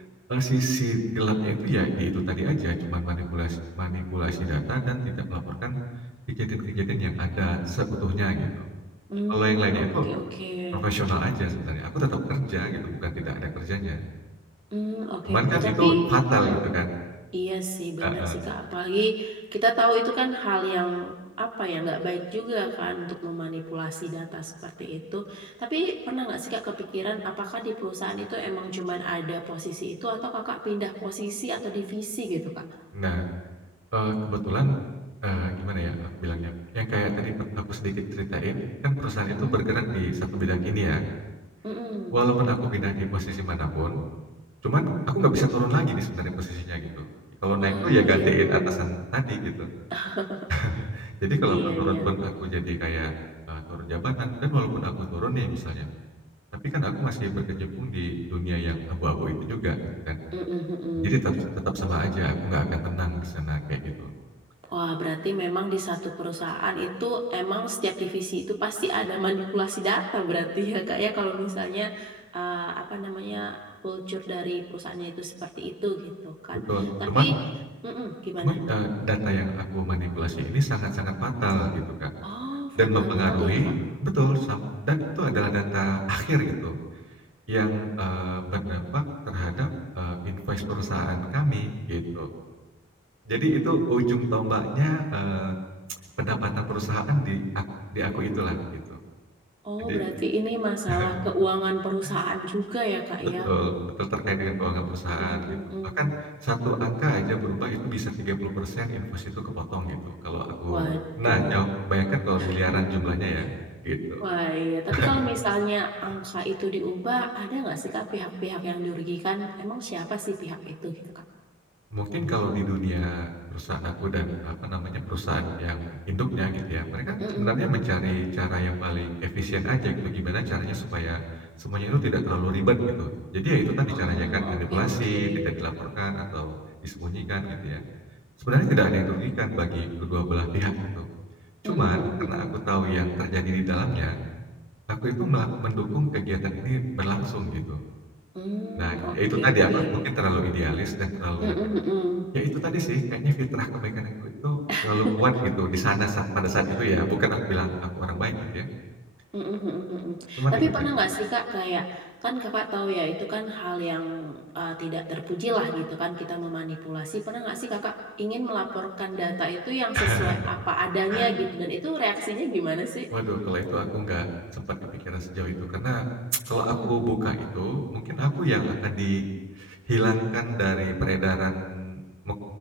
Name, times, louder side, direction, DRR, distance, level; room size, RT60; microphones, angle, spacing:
voice 1, 0.3-5.8 6.4-8.6 9.3-10.1 10.7-14.0 15.2-16.9 18.0-18.4 32.9-33.2 33.9-34.8 35.2-37.3 37.7-41.1 42.1-44.0 44.6-47.1 47.4-49.7 50.5-53.1 53.5-55.9 56.7-59.7 60.1-60.2 60.9-61.3 61.7-64.1 76.7-77.4 78.4-82.1 82.8-86.8 87.5-89.7 89.9-92.3 93.3-95.6 96.2-97.6 97.9-98.6 98.9-99.0 99.8-100.0 100.9-101.1 102.0-102.2 103.4-105.6 106.0-106.1 106.4-110.9 111.2-113.5 113.8-114.2 114.9-115.1 121.9-131.2 131.6-136.6 136.8-137.8 138.5-141.1 141.6-144.2 145.0-147.8 148.8-151.5 152.3-158.7 160.4-160.6 169.9-170.3 171.1-171.3 173.1-174.3 174.6-174.7 175.0-176.0 176.5-179.2 179.6-182.3, right 1 dB, 80° right, 3 dB, 5.9 m, -26 dB
voice 2, 9.1-10.9 14.7-16.0 16.4-16.6 17.3-32.6 39.3-39.6 41.6-42.2 47.6-48.8 49.9-50.4 51.4-52.0 60.3-61.2 64.7-73.6 73.8-77.3 77.8-78.6 82.2-83.6 93.3-93.7 99.6-103.5 104.3-104.8 105.1-106.0 110.7-111.6 112.4-112.8 114.2-120.9 127.2-127.6 133.9-135.5 141.6-142.5 148.3-150.0 151.4-152.2 154.7-154.9 159.3-173.1 176.5-177.0, right 2 dB, 25° right, -1 dB, 2.9 m, -29 dB
28.5 x 26.0 x 7.4 m, 1.1 s
head